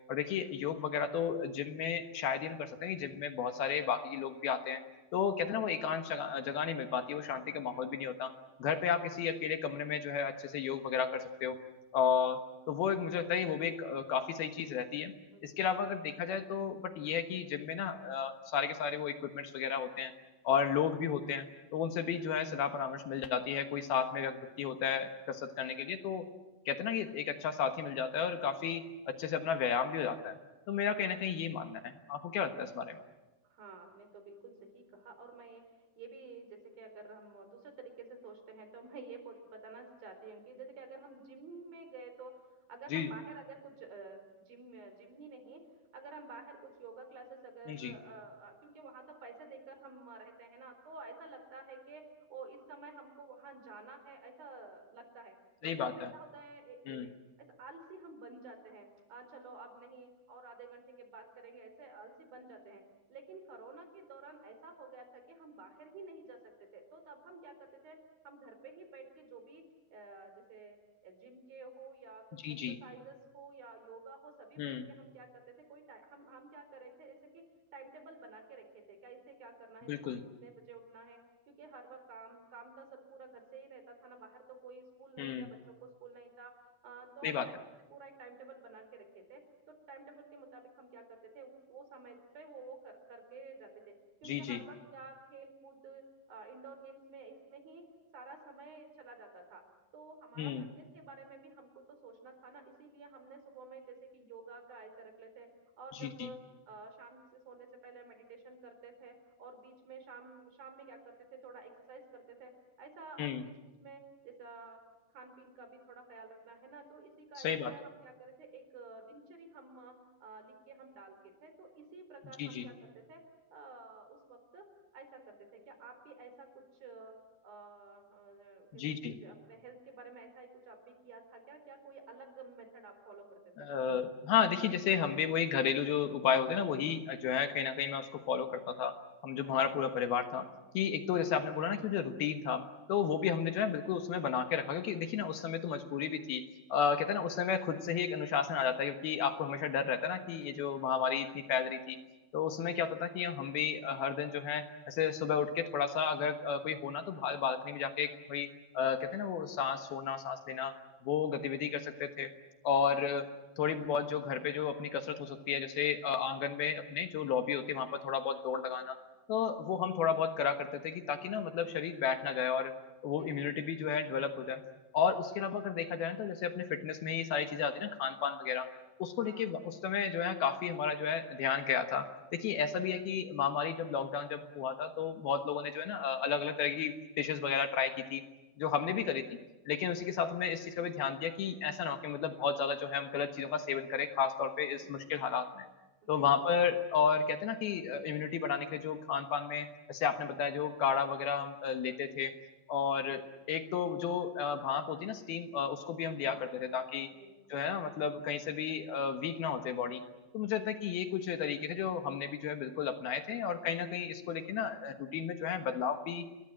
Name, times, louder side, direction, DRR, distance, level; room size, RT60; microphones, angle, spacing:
voice 1, 0.1-4.8 5.1-8.3 8.6-11.6 11.9-12.4 12.7-15.1 15.4-20.1 20.4-21.5 21.7-26.3 26.7-30.4 30.7-32.9 42.9-43.1 47.7-47.9 55.6-56.1 56.9-57.1 72.4-72.8 74.6-74.8 79.9-80.2 85.2-85.5 87.2-87.5 94.2-94.6 100.4-100.7 106.0-106.3 113.2-113.4 117.4-117.7 122.4-122.7 128.7-129.2 133.6-139.0 139.2-140.5 140.7-146.4 146.7-152.0 152.3-158.5 158.7-160.7 161.0-162.3 162.6-163.3 163.6-169.0 169.3-172.7 173.0-174.6 174.9-178.7 179.0-188.2 188.6-189.2 189.7-195.6 196.1-202.3 202.7-207.1 207.5-210.0 210.3-216.2, left 7 dB, 65° left, 7 dB, 2.7 m, -33 dB
voice 2, 15.3-15.8 30.9-31.1 32.5-32.9 33.5-35.6 36.0-42.3 42.7-45.6 45.9-52.0 52.3-55.3 55.6-57.1 57.6-62.8 63.1-68.0 68.2-69.6 69.9-70.8 71.0-72.6 72.8-75.4 75.7-77.4 77.7-81.2 81.5-86.5 86.8-87.5 87.9-89.4 89.9-93.9 94.2-96.0 96.3-97.8 98.1-99.6 99.9-105.5 105.8-106.4 106.7-109.1 109.4-112.5 112.8-113.5 113.8-114.8 115.1-119.9 120.2-123.2 123.5-124.7 124.9-127.1 127.4-133.7 139.4-139.8 149.4-149.6 152.5-152.7 161.4-161.5 163.0-163.1 168.6-168.8 173.1-173.5 179.2-179.5 188.8-189.1 194.8-194.9 196.0-196.5 200.2-200.4 202.9-203.0 206.2-206.7 207.2-207.6 210.6-210.8 213.3-213.4, right 4 dB, 50° right, 7 dB, 5.7 m, -51 dB
29.5 x 22.0 x 7.6 m, 1.1 s
omnidirectional pair, 5.5 m